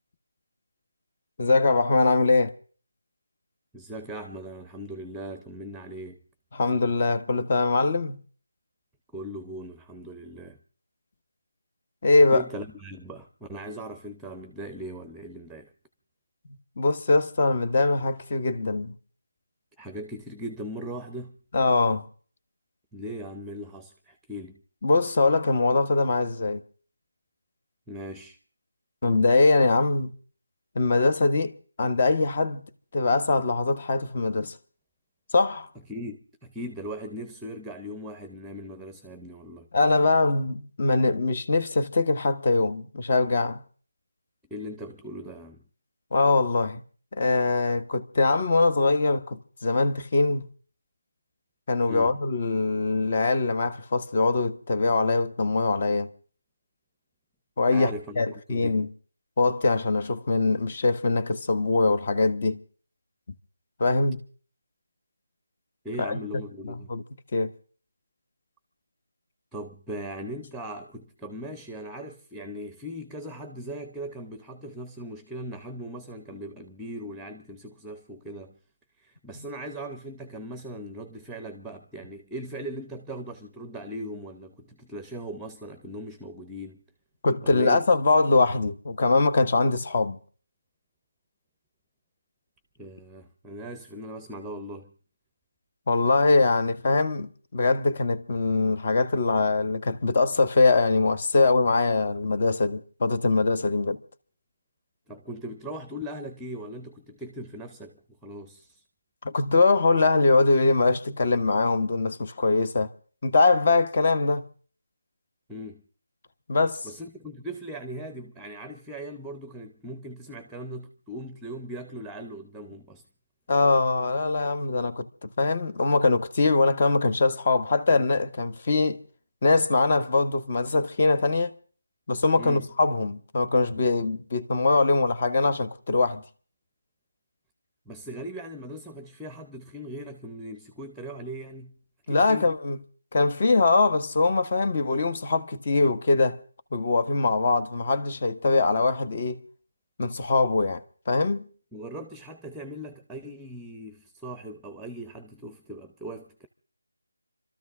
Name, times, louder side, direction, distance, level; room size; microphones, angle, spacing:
voice 1, 1.4-2.5 6.5-8.2 12.0-12.4 16.8-18.9 21.5-22.1 24.8-26.6 29.0-30.1 30.7-32.6 32.9-34.5 35.3-35.7 39.7-43.6 46.1-46.8 47.1-50.5 51.7-56.1 57.6-58.9 59.4-62.6 63.8-64.2 66.0-66.2 66.6-67.0 67.3-67.5 87.2-90.2 95.9-104.0 109.2-112.9 113.2-114.4 116.5-116.8 123.5-129.0 129.4-131.5 132.1-136.2 142.1-142.8 143.1-146.4 146.7-149.4 150.0-151.5, left 3 dB, 40° left, 1.3 m, -22 dB
voice 2, 3.7-6.2 9.1-10.6 12.3-15.7 19.8-21.4 22.9-24.6 27.9-28.4 35.9-39.7 44.5-45.6 51.8-52.2 57.7-58.8 65.8-66.9 69.5-78.6 79.0-86.8 87.4-87.8 92.8-94.9 105.1-108.8 115.5-115.8 116.8-123.0 132.4-132.7 137.9-141.7 142.1-142.5 151.7-156.5, equal, 5° right, 0.8 m, -39 dB
26.5 x 13.0 x 3.7 m
figure-of-eight pair, 160°, 0 cm